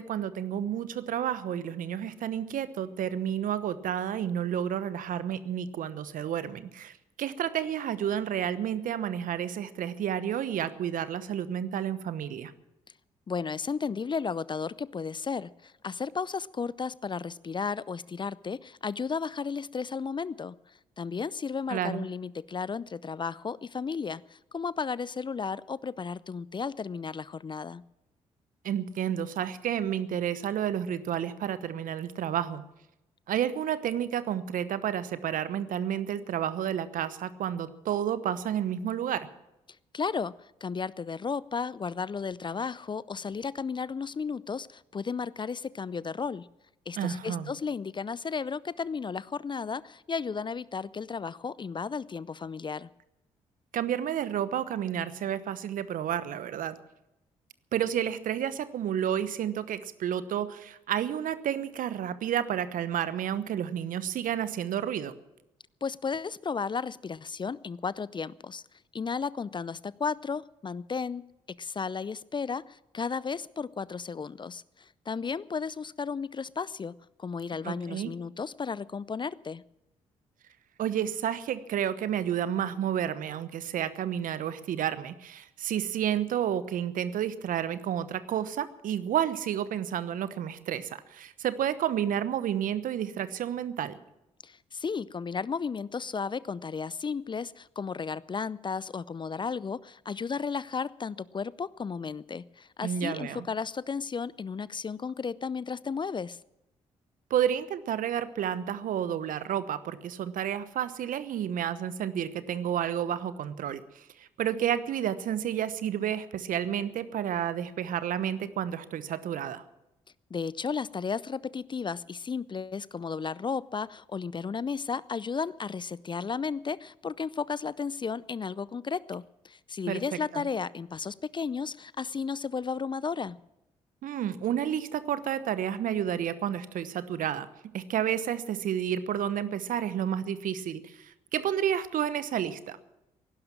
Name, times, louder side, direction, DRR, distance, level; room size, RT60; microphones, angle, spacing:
voice 1, 0.0-6.9 7.2-12.5 21.7-22.0 28.6-32.6 33.3-39.3 47.0-47.5 53.7-56.8 57.7-65.1 77.6-78.1 80.8-94.0 102.8-103.5 107.3-119.6 129.9-130.0 130.3-130.4 134.0-137.5 137.7-142.8, right 9 dB, 65° right, 14 dB, 1.0 m, -31 dB
voice 2, 13.3-20.6 21.0-27.8 39.9-46.5 46.9-52.9 65.8-68.6 68.9-71.3 71.6-76.9 77.2-79.6 94.4-106.4 120.3-133.4, left 5 dB, 30° left, 21 dB, 0.5 m, -34 dB
16.0 x 11.5 x 7.4 m, 0.92 s
hypercardioid pair, 45°, 15 cm